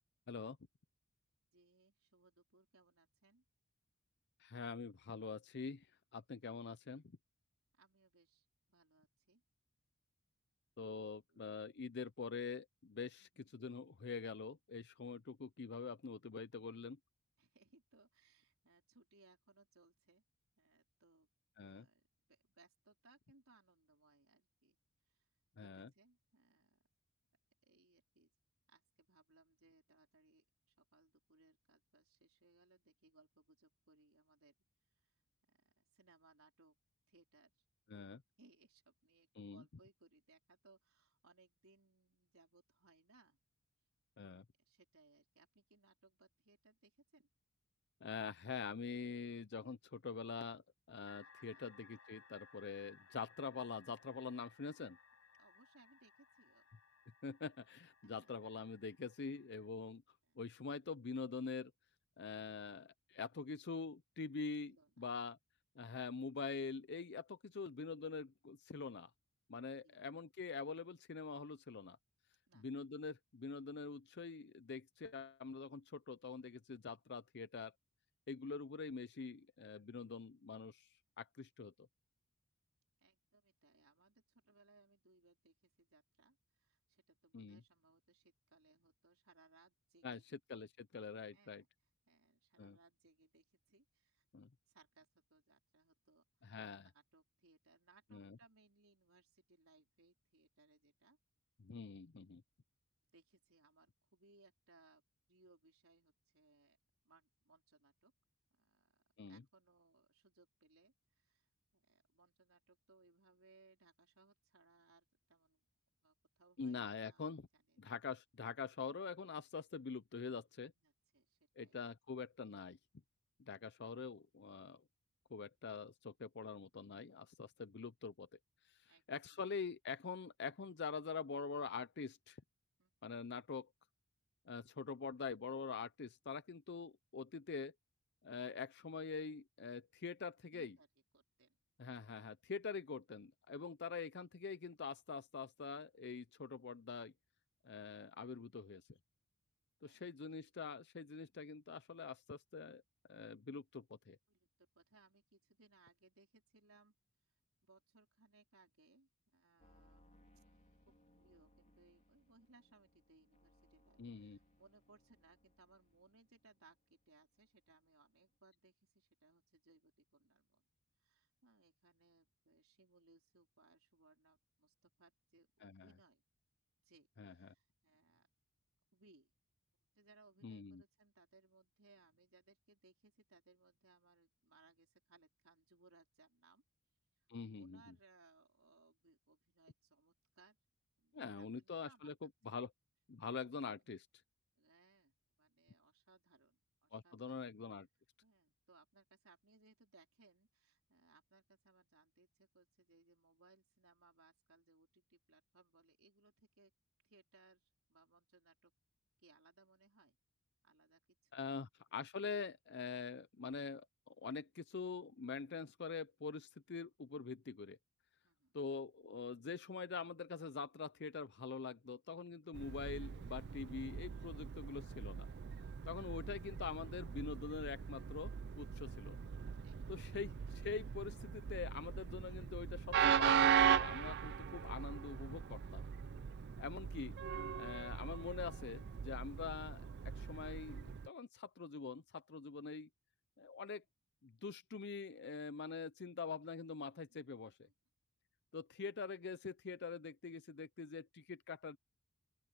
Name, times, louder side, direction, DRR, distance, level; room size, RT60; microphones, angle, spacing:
voice 1, 1.5-3.4 7.8-9.4 11.0-11.5 13.2-13.5 17.4-20.2 20.6-21.3 21.6-24.8 25.6-26.8 27.6-28.3 28.7-30.4 30.8-34.6 35.5-36.7 37.1-37.5 38.0-38.1 38.4-43.4 44.6-47.3 51.2-51.7 55.4-56.7 58.0-58.3 60.3-60.4 64.6-65.1 69.8-70.0 72.5-72.7 83.0-90.7 91.3-91.7 92.1-94.3 94.7-96.5 96.8-101.2 103.1-105.0 105.3-106.8 107.0-108.1 108.5-111.5 111.7-115.6 116.0-118.0 120.7-121.8 128.8-129.0 129.4-129.5 132.8-132.9 140.5-140.9 141.1-141.6 149.8-150.4 154.3-156.9 157.7-160.1 160.4-160.5 160.9-170.7 171.0-176.2 176.8-178.3 178.9-179.3 179.9-186.6 187.5-190.6 191.0-192.1 192.5-192.6 194.6-195.1 195.4-197.5 198.2-206.7 207.0-208.7 209.2-210.2 210.6-211.4 218.2-218.6 243.6-243.8 247.1-247.2 247.4-247.7, right 3 dB, 75° right, 4.3 m, -69 dB
voice 2, 4.4-5.9 6.1-7.0 10.8-17.0 21.6-21.9 25.6-25.9 37.9-38.2 39.4-39.6 44.2-44.4 48.0-50.6 50.9-55.0 57.2-60.0 60.4-61.7 62.2-65.4 65.8-69.1 69.5-72.0 72.5-77.7 78.3-80.9 81.2-81.7 87.3-87.6 90.0-90.2 90.5-91.6 92.6-92.8 94.3-94.5 96.4-96.9 98.1-98.4 101.6-102.4 109.2-109.4 116.6-117.4 117.8-120.7 121.6-122.8 123.5-124.8 125.3-128.3 128.7-132.4 133.0-133.7 134.5-137.7 138.2-140.7 141.8-147.1 147.6-148.8 149.8-152.8 153.1-154.2 164.0-164.4 175.6-175.9 177.2-177.5 180.4-180.8 187.3-187.8 191.1-192.7 193.1-194.1 196.9-197.9 211.3-217.8 218.5-225.3 225.9-229.2 229.9-235.8 236.6-237.2 237.6-242.9 243.4-243.8 244.2-247.7 248.5-251.8, left 5 dB, 55° left, 0.6 m, -45 dB
sound 1, 51.1-59.7, left 6 dB, 75° left, 8.0 m, -65 dB
sound 2, 159.6-167.1 167.3-168.0 168.3-168.4, left 1 dB, 35° left, 4.3 m, -71 dB
Train, 222.5-241.1, right 8 dB, 50° right, 0.4 m, -38 dB
open air
head